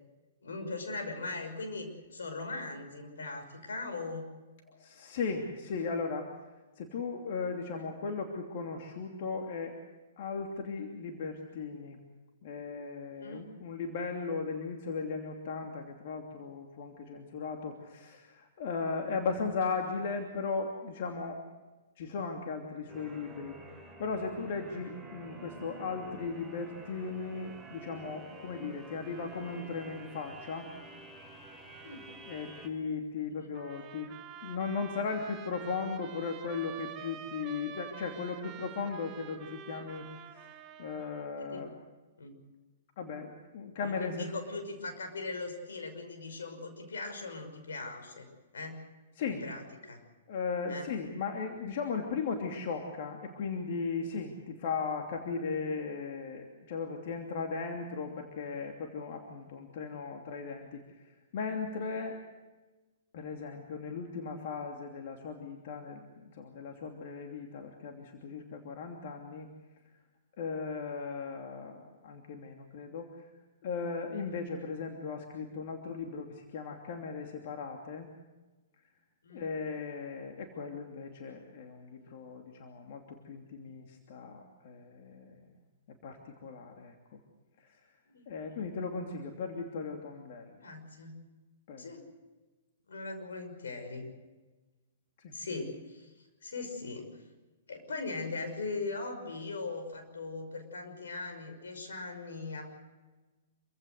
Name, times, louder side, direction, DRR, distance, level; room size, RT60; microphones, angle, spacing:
voice 1, 0.4-4.3 13.2-13.4 28.5-28.7 31.8-32.1 33.4-33.5 41.5-41.6 42.2-42.3 43.8-48.3 48.5-48.8 49.4-50.0 50.7-50.9 79.2-79.5 88.1-88.3 88.5-88.6 90.6-91.1 91.8-92.0 92.9-94.1 95.3-96.1 96.4-97.1 97.7-102.8, left 3 dB, 80° left, 5 dB, 5.9 m, -40 dB
voice 2, 4.7-6.3 6.8-9.8 10.2-12.0 12.4-21.4 22.0-23.6 24.0-30.7 32.2-34.1 34.4-41.8 43.0-44.3 49.1-49.5 50.3-62.2 63.1-69.5 70.4-73.3 73.6-78.1 79.3-85.5 85.9-87.2 87.6-87.9 88.3-90.6 91.7-91.9 95.2-95.4, left 5 dB, 55° left, 2 dB, 2.9 m, -37 dB
sound 1, 22.9-32.7, right 2 dB, 5° left, 5.6 m, -49 dB
Trumpet - B major, 33.5-41.3, right 9 dB, 30° right, 4.4 m, -47 dB
26.5 x 16.0 x 8.0 m, 1.2 s
hypercardioid pair, 130°, 0 cm